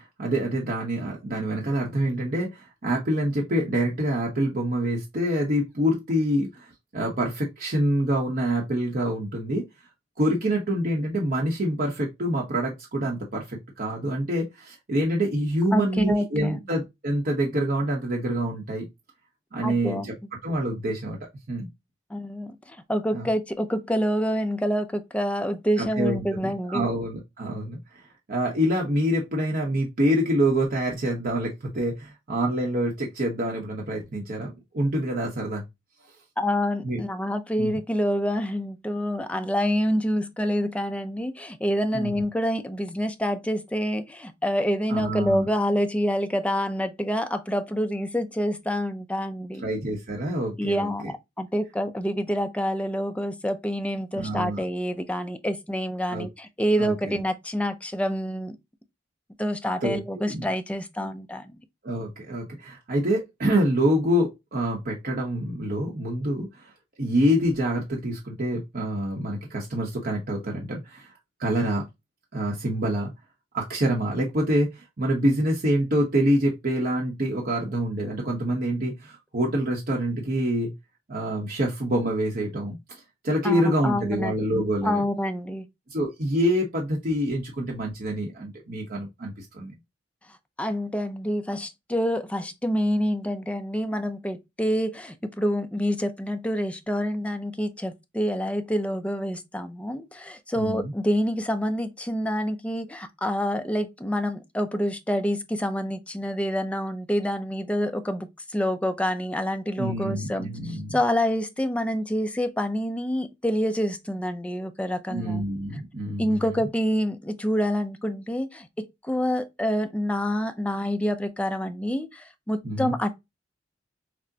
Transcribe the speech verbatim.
అదే. అదే. దాని ఆహ్, దాని వెనకాల అర్థం ఏంటంటే, యాపిల్ అని చెప్పి డైరెక్ట్‌గా యాపిల్ బొమ్మ వేస్తే అది పూర్తి ఆహ్, పర్ఫెక్షన్‌గా ఉన్న యాపిల్‌గా ఉంటుంది. కొరికినట్టు ఉంటే ఏంటంటే, మనిషి ఇంపర్ఫెక్ట్ మా ప్రొడక్ట్స్ కూడా అంత పర్ఫెక్ట్ కాదు. అంటే ఇదేంటంటే, ఈ ఓకే. హ్యూమన్‌ని ఓకే. ఎంత ఎంత దగ్గరగా ఉంటే అంత దగ్గరగా ఉంటాయి. అని అబ్బో! చెప్పటం వాళ్ళ ఉద్దేశ్యం అట. హ్మ్. ఆ! ఒక్కొక్క ఆ! చి ఒక్కొక్క లోగో వెనకాల ఒక్కొక్క ఉద్దేశ్యం అదే ఉంటుంది. ఉంటుందండి. అవును. అవును. ఆహ్, ఇలా మీరెప్పుడైనా మీ పేరుకి లోగో తయారు చేద్దాం, లేకపోతే ఆన్‌లైన్‌లో చెక్ చేద్దాం అని ఎప్పుడన్నా ప్రయత్నించారా? ఉంటుంది గదా! ఆ సరదా. ఆ! మీ నా హ్మ్. పేరుకి లోగో అంటూ అలా ఏం చూసుకోలేదు కానండి. ఏదన్నా హ్మ్. నేను కూడా బిజినెస్ స్టార్ట్ చేస్తే ఆహ్, ఏదైనా ఒక ఆ! లోగో ఆలోచియాలి కదా! అన్నట్టుగా అప్పుడప్పుడు రీసెర్చ్ చేస్తా ఉంటా అండి. ట్రై చేసారా? ఓకే. యాహ్! ఓకే. అంటే క వివిధ రకాల లోగోస్ పీ నేమ్‌తో స్టార్ట్ ఆ! అయ్యేది గానీ, ఎస్ నేమ్ గానీ, ఓకే. ఏదో ఓకే. ఒకటి నచ్చిన అక్షరంతో స్టార్ట్ అయ్యే తోటి లోగోస్ ట్రై చేస్తా ఉంటా అండి. ఓకే. ఓకే. అయితే లోగో ఆహ్, పెట్టడంలో ముందు ఏది జాగ్రత్తలు తీసుకుంటే ఆహ్, మనకి కస్టమర్స్‌తో కనెక్ట్ అవుతారంటారు? కలరా? ఆహ్, సింబలా? అక్షరమా? లేకపోతే మన బిజినెస్ ఏంటో తెలియజెప్పేలాంటి ఒక అర్థం ఉండేది. అంటే కొంతమందేంటి హోటల్, రెస్టారెంట్‌కి ఆహ్, షెఫ్ బొమ్మ వేసేయటం. చాలా ఆ! క్లియర్‌గా ఉంటది వాళ్ళ అవునండి. లోగోలోనే. అవునండి. సో, ఏ పద్ధతి ఎంచుకుంటే మంచిదని అంటే మీకు అను అనిపిస్తుంది? అంటే అండి ఫస్ట్, ఫస్ట్ మెయిన్ ఏంటంటే అండి మనం పెట్టే ఇప్పుడు మీరు చెప్పినట్టు రెస్టారెంట్ దానికి చెఫ్‌ది ఎలా అయితే లోగో వేస్తామో, సో హ్మ్. దేనికి సంబంధించిన దానికి ఆహ్, లైక్ మనం ఇప్పుడు స్టడీస్‌కి సంబంధించినది ఏదన్నా ఉంటే దాని మీద ఒక బుక్స్ లోగో కానీ అలాంటి హ్మ్. లోగోస్ సో హ్మ్. అలా ఏస్తే మనం చేసే పనిని తెలియజేస్తుందండి ఒక రకంగా. హ్మ్. హ్మ్. ఇంకొకటి చూడాలనుకుంటే ఎక్కువ ఆహ్, నా నా ఐడియా ప్రకారం అండి మొత్తం హ్మ్. అట్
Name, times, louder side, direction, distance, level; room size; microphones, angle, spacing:
voice 1, 0.0-9.7 10.2-18.9 19.5-20.1 20.4-21.2 21.5-21.7 23.1-23.3 25.8-35.6 36.8-37.0 37.6-37.8 41.9-42.1 44.9-45.5 49.6-51.1 54.1-54.6 56.1-56.3 56.8-57.2 59.8-60.0 60.3-60.5 61.8-66.7 67.0-71.1 71.4-71.9 72.3-73.1 73.5-80.7 81.1-85.0 85.9-89.7 100.6-100.9 109.8-111.0 115.1-116.5 122.6-122.9, equal, 50° right, 0.9 m, -26 dB
voice 2, 15.7-16.6 19.6-20.1 22.1-26.9 36.4-49.7 50.6-58.6 59.4-61.5 83.4-84.3 84.8-85.7 90.6-115.4 116.2-123.1, equal, 5° left, 0.4 m, -27 dB
6.0 x 2.1 x 2.7 m
head